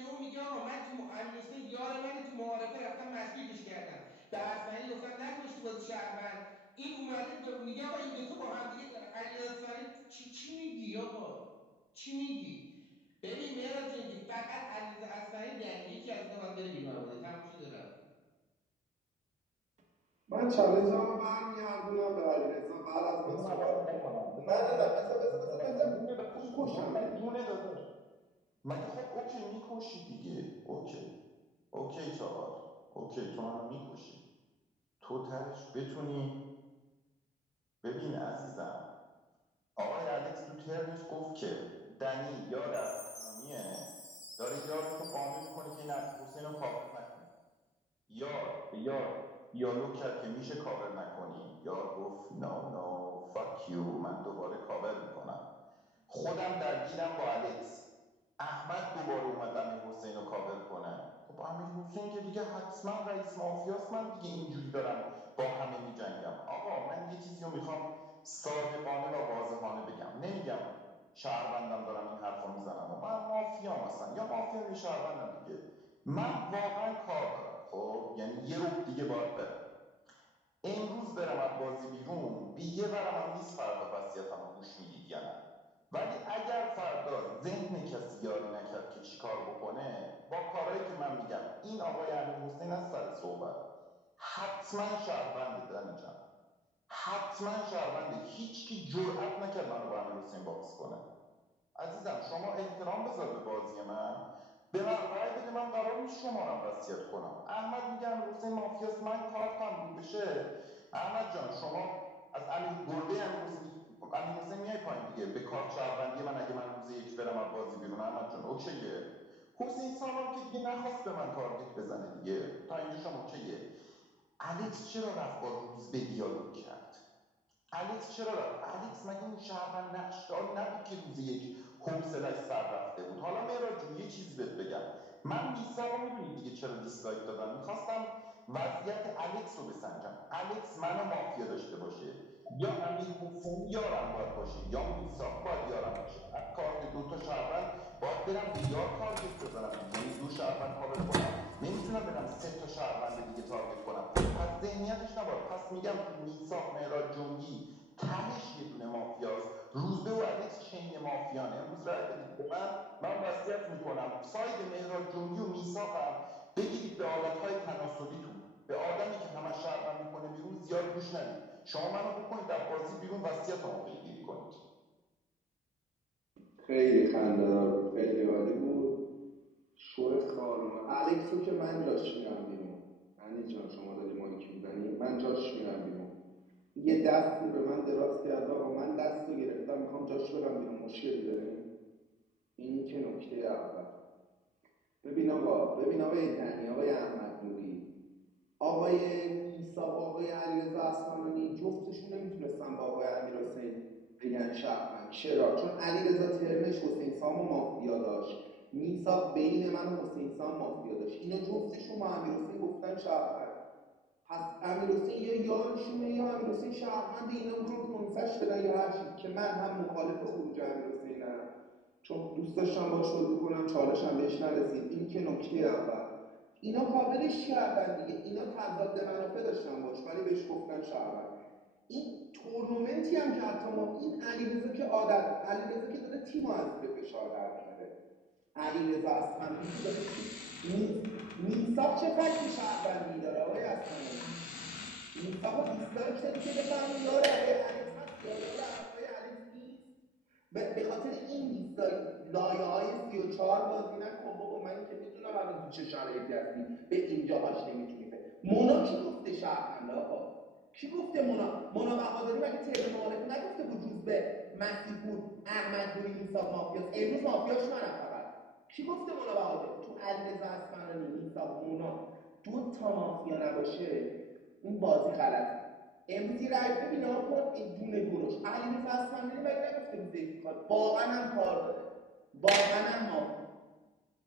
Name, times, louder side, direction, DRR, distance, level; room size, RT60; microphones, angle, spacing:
voice 1, 0.0-6.5 6.8-11.4 11.9-12.9 13.2-17.9, equal, 45° left, -7 dB, 1.4 m, -43 dB
voice 2, 20.3-24.1 24.4-25.9 26.3-27.1 176.6-178.9 179.8-182.8 183.2-186.1 186.8-191.6 192.6-193.9 195.0-197.8 198.6-203.7 204.2-208.4 208.7-213.5 214.3-221.4 222.0-226.1 226.6-231.3 231.9-237.9 238.5-240.3 240.6-241.0 241.4-244.3 245.1-249.7 250.5-256.6 256.9-260.3 260.7-268.3 268.7-272.0 272.4-274.1 274.6-275.5 276.1-281.8 282.3-283.3, right 3 dB, 55° right, 0 dB, 0.9 m, -34 dB
voice 3, 23.3-25.2 25.5-27.8 28.6-31.1 31.7-32.6 32.9-34.2 35.0-36.3 37.8-38.9 39.8-43.9 44.4-47.3 48.1-49.2 49.5-55.4 56.1-57.8 58.4-61.0 61.4-67.9 68.2-70.7 71.1-75.6 76.1-79.6 80.1-80.2 80.6-85.4 85.9-93.6 94.2-96.1 96.9-101.0 101.7-112.0 112.3-113.7 114.0-119.0 119.6-124.0 124.4-126.8 127.7-134.9 135.2-142.2 142.5-162.7 163.0-168.4 168.7-171.3 171.6-174.5, equal, ahead, -6 dB, 0.8 m, -39 dB
Chime, 42.7-47.0, left 2 dB, 65° left, 1.5 m, -51 dB
sound 1, 143.4-155.8, right 3 dB, 25° right, 0.4 m, -43 dB
sound 2, 238.6-241.7 242.0-248.8, left 4 dB, 85° left, 0.7 m, -48 dB
5.3 x 3.8 x 5.2 m, 1.2 s
wide cardioid pair, 160°, 14 cm